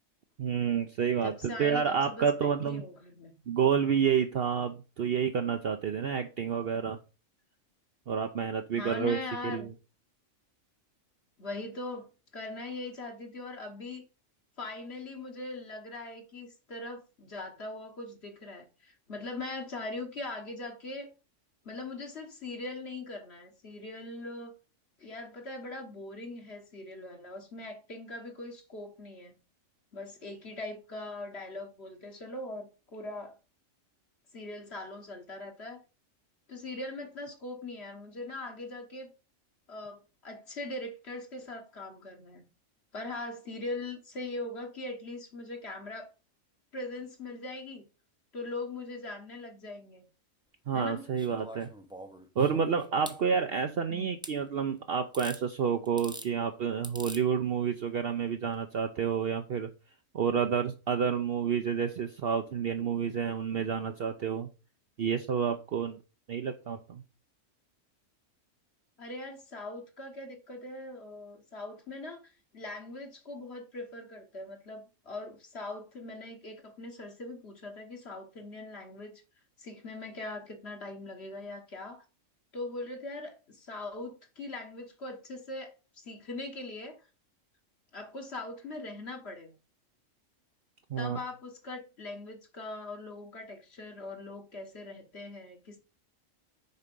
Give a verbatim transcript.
हम्म, सही जब बात है। तो यार सारे कुछ आपका बस तो बैठे मतलब हो घर में। गोल भी यही था, आप तो यही करना चाहते थे ना, एक्टिंग वगैरह, और आप मेहनत भी कर हाँ रहे हो ना इसी के यार, लिए। वही तो, करना ही यही चाहती थी। और अभी फाइनली मुझे लग रहा है कि इस तरफ जाता हुआ कुछ दिख रहा है। मतलब मैं चाह रही हूँ कि आगे जाके, मतलब मुझे सिर्फ सीरियल नहीं करना है। सीरियल, यार पता है, बड़ा बोरिंग है सीरियल वाला, उसमें एक्टिंग का भी कोई स्कोप नहीं है। बस एक ही टाइप का डायलॉग बोलते चलो और पूरा सीरियल सालों चलता रहता है। तो सीरियल में इतना स्कोप नहीं है यार। मुझे ना आगे जाके अ, अच्छे डायरेक्टर्स के साथ काम करना है। पर हाँ, सीरियल से ये होगा कि एटलीस्ट मुझे कैमरा प्रेजेंस मिल जाएगी, तो लोग मुझे जानने लग जाएंगे, है हाँ, ना। सही So बात है। life evolved और so मतलब आपको यार ऐसा नहीं है कि मतलब आपको ऐसा शौक हो कि आप हॉलीवुड मूवीज वगैरह में भी जाना चाहते हो, या फिर और अदर अदर मूवीज है जैसे साउथ इंडियन मूवीज हैं उनमें जाना चाहते हो, ये सब आपको नहीं लगता मतलब? अरे यार, साउथ का क्या दिक्कत है, साउथ में ना लैंग्वेज को बहुत प्रेफर करते हैं, मतलब। और साउथ, मैंने एक, एक अपने सर से भी पूछा था कि साउथ इंडियन लैंग्वेज सीखने में क्या कितना टाइम लगेगा या क्या। तो बोल रहे थे यार, साउथ की लैंग्वेज को अच्छे से सीखने के लिए आपको साउथ में रहना पड़ेगा। तब हाँ, आप उसका लैंग्वेज का और लोगों का टेक्सचर और लोग कैसे रहते हैं, किस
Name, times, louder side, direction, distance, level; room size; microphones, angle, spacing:
voice 1, 0.4-2.8 3.5-7.0 8.1-9.2 9.4-9.7 50.7-51.7 52.4-59.7 60.1-64.5 65.0-66.0 66.3-67.0 90.9-91.2, right 7 dB, 55° right, 0.8 m, -29 dB
voice 2, 1.2-3.3 8.7-9.7 11.4-14.0 14.6-21.1 21.6-24.5 25.0-29.4 29.9-33.4 34.3-35.8 36.5-39.1 39.7-42.5 42.9-46.1 46.7-47.9 48.3-50.0 50.7-51.1 53.9-54.1 69.0-79.2 79.6-82.0 82.5-87.0 87.9-89.6 91.0-95.8, left 2 dB, 55° left, 1.5 m, -41 dB
sound 1, 51.2-53.2 54.2-54.4 55.1-55.4 55.9-56.3 56.8-57.2 58.5-58.6, right 1 dB, 5° right, 0.6 m, -44 dB
6.6 x 4.9 x 5.3 m
omnidirectional pair, 1.4 m